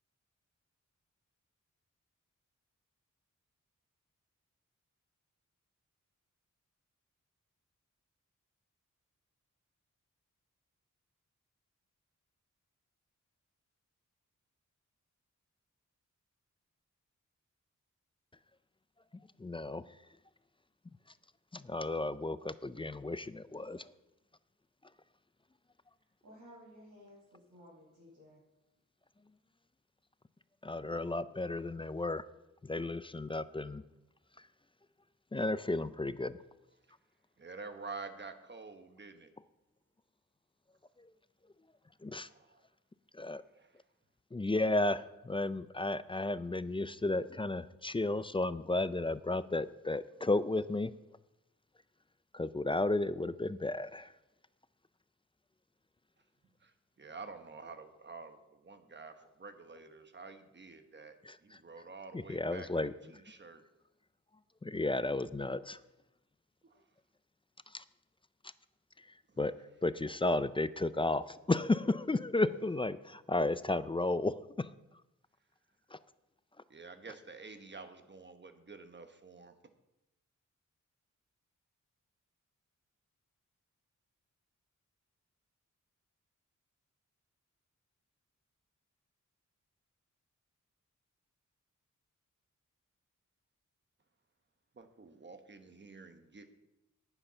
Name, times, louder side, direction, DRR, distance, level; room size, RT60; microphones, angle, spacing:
voice 1, 19.4-20.0 21.5-23.9 30.6-32.3 32.6-33.8 34.4-34.5 35.3-36.4 41.0-41.1 42.0-42.3 43.1-43.4 44.3-50.9 52.3-54.2 61.2-61.6 62.1-62.9 64.6-65.8 67.7-67.8 68.4-68.5 69.0-69.5 69.8-74.7 75.9-76.0, left 2 dB, 15° left, 15 dB, 0.4 m, -33 dB
voice 2, 26.2-28.4, equal, 75° right, -7 dB, 5.0 m, -56 dB
voice 3, 37.4-39.3 42.2-42.6 43.6-43.7 56.6-61.1 61.4-62.7 63.1-63.6 66.6-66.8 69.3-69.4 76.7-79.5 94.7-96.5, right 4 dB, 35° right, 8 dB, 1.1 m, -49 dB
9.8 x 9.1 x 5.7 m, 0.95 s
wide cardioid pair, 105°, 31 cm